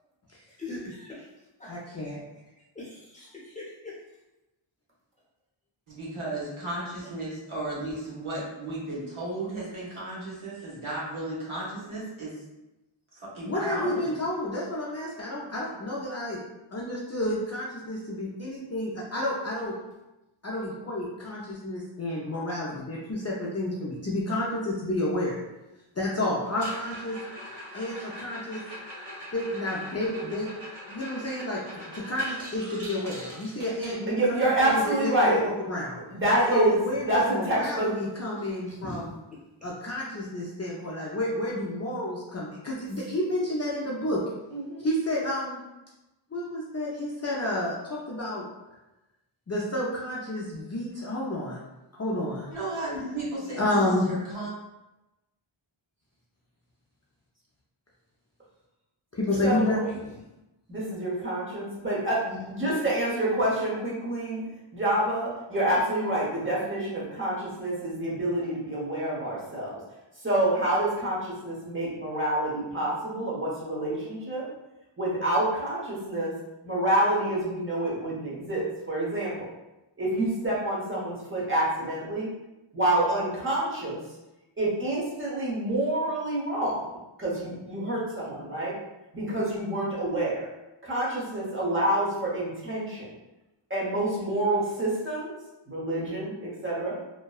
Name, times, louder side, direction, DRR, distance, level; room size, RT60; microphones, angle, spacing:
voice 1, 0.6-1.3 1.6-1.7 2.0-2.2 2.7-3.9 7.2-7.3 38.4-39.0 59.3-59.5 59.9-60.2, left 2 dB, 15° left, -7 dB, 0.8 m, -42 dB
voice 2, 1.7-2.2 13.4-16.4 16.7-19.7 20.4-25.4 26.0-27.2 27.7-28.6 29.3-30.5 30.9-31.6 31.9-34.1 34.6-36.0 36.5-39.2 39.6-44.2 44.8-45.6 46.3-48.4 49.5-51.6 51.9-52.5 53.6-54.2 59.1-59.8, left 1 dB, 35° left, -5 dB, 0.4 m, -30 dB
voice 3, 5.9-12.3 13.3-14.0 52.5-54.5, right 1 dB, 70° right, -6 dB, 1.0 m, -34 dB
sound 1, 26.5-34.4 36.7-36.8 37.0-37.4 37.8-37.9 38.5-38.6 40.4-40.5, equal, 55° right, 1.3 m, -42 dB
voice 4, 34.1-35.5 36.1-36.8 37.1-37.9 44.5-44.9 59.4-59.9 60.7-64.4 64.7-69.8 70.2-74.5 75.0-76.3 76.6-79.5 80.0-82.3 82.7-84.0 84.6-86.9 87.2-88.7 89.1-90.5 90.8-93.1 93.7-95.3 95.7-97.0, right 1 dB, 25° right, -6 dB, 0.8 m, -27 dB
2.7 x 2.1 x 2.3 m, 0.99 s
wide cardioid pair, 75°, 50 cm